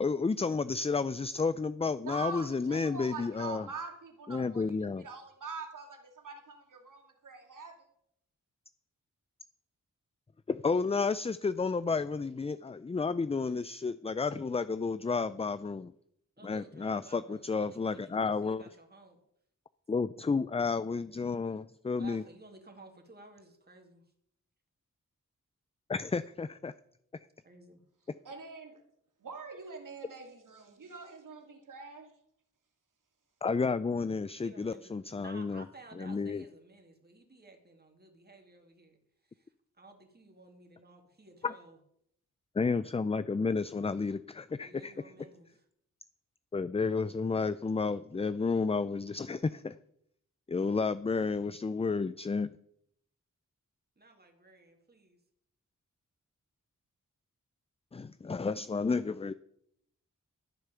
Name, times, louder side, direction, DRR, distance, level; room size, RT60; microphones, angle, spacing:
voice 1, 0.0-3.7 4.3-5.0 10.5-15.9 16.4-18.6 19.9-22.2 25.9-26.7 33.4-35.6 36.0-36.4 41.4-41.5 42.5-44.9 46.5-49.7 50.5-52.5 57.9-59.3, left 4 dB, 20° left, 15 dB, 0.4 m, -31 dB
voice 2, 2.0-4.8 5.0-7.8 28.2-28.8 29.2-32.1, right 5 dB, 75° right, 4 dB, 2.6 m, -44 dB
voice 3, 16.4-19.2 21.9-24.0 27.4-27.8 34.3-39.0 39.2-41.8 44.6-45.6 54.0-55.2, right 2 dB, 30° right, 3 dB, 2.8 m, -55 dB
13.5 x 8.0 x 6.9 m, 0.72 s
wide cardioid pair, 75°, 32 cm